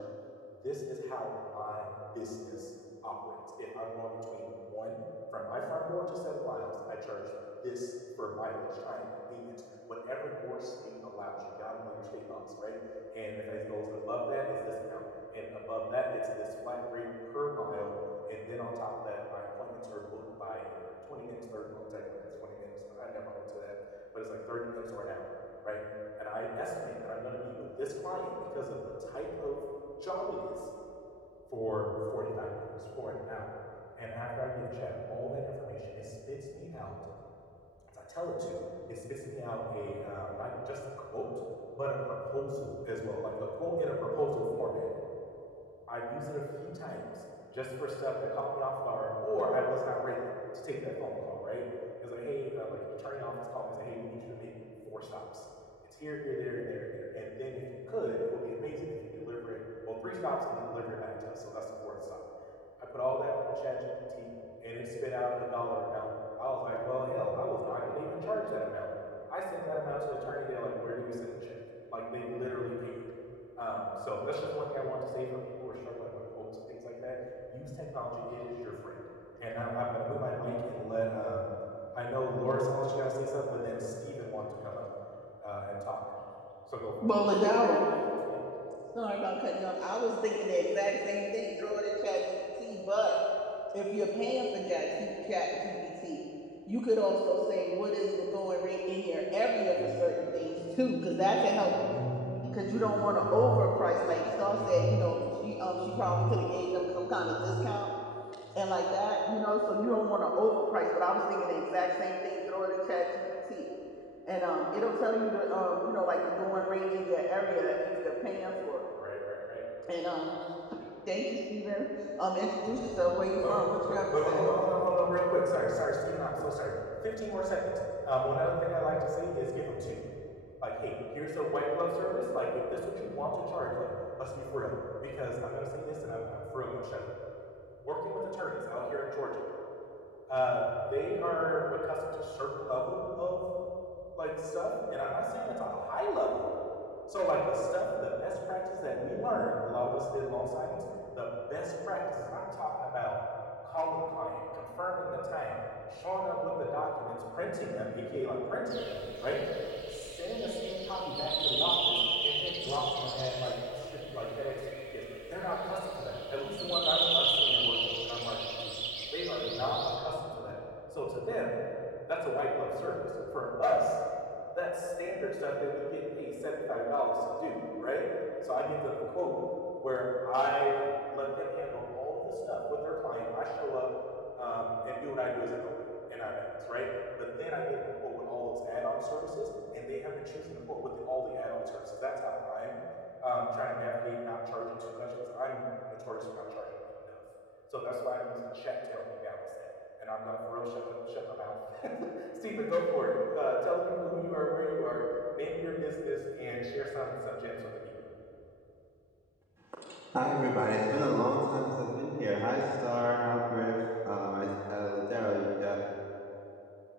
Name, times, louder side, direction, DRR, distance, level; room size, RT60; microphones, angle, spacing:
voice 1, 0.6-1.9 2.1-2.7 3.0-5.0 5.3-7.2 7.6-7.9 8.2-9.5 9.9-12.7 13.1-14.6 14.9-15.0 15.3-16.1 16.4-18.0 18.3-23.7 24.1-25.4 25.6-25.8 26.2-28.8 29.1-29.6 30.0-30.6 31.5-32.6 33.0-33.6 34.0-36.9 37.9-40.8 41.1-41.3 41.8-44.9 45.9-47.0 47.5-50.2 50.6-51.6 52.0-54.5 54.9-55.4 56.0-59.6 59.8-62.2 62.9-63.8 64.1-64.3 64.6-66.1 66.4-68.9 69.3-71.6 71.9-73.0 73.6-75.3 75.6-77.2 77.5-79.0 79.4-81.5 81.9-84.9 85.4-86.0 86.7-87.4 88.3-88.4 119.0-119.6 123.4-123.6 123.9-126.7 127.0-127.7 128.0-130.0 130.6-133.9 134.2-134.7 135.1-137.1 137.8-139.4 140.3-143.4 144.2-146.5 147.1-150.8 151.2-153.2 153.6-155.6 155.9-159.4 159.9-162.0 162.2-164.5 164.9-168.8 169.1-170.6 170.9-171.6 172.1-174.0 174.5-178.1 178.4-179.4 179.8-183.9 184.3-186.9 187.2-192.8 193.2-196.6 197.1-197.2 197.7-199.7 200.0-205.0 205.4-207.6, equal, 20° left, -4 dB, 4.8 m, -35 dB
voice 2, 87.0-87.9 88.9-93.2 93.7-96.2 96.7-101.9 102.5-107.9 108.5-113.2 113.5-113.7 114.3-118.9 119.9-120.5 121.1-121.9 122.2-124.4, equal, 5° left, -5 dB, 2.4 m, -31 dB
sound 1, 99.7-107.9, right 1 dB, 50° left, 3.7 m, -38 dB
sound 2, 158.7-163.5 164.0-165.1 165.6-170.0, right 4 dB, 45° right, 3.5 m, -33 dB
voice 3, 209.7-213.8 214.0-215.8, equal, 15° right, -4 dB, 2.9 m, -31 dB
24.0 x 12.5 x 8.9 m, 3.0 s
head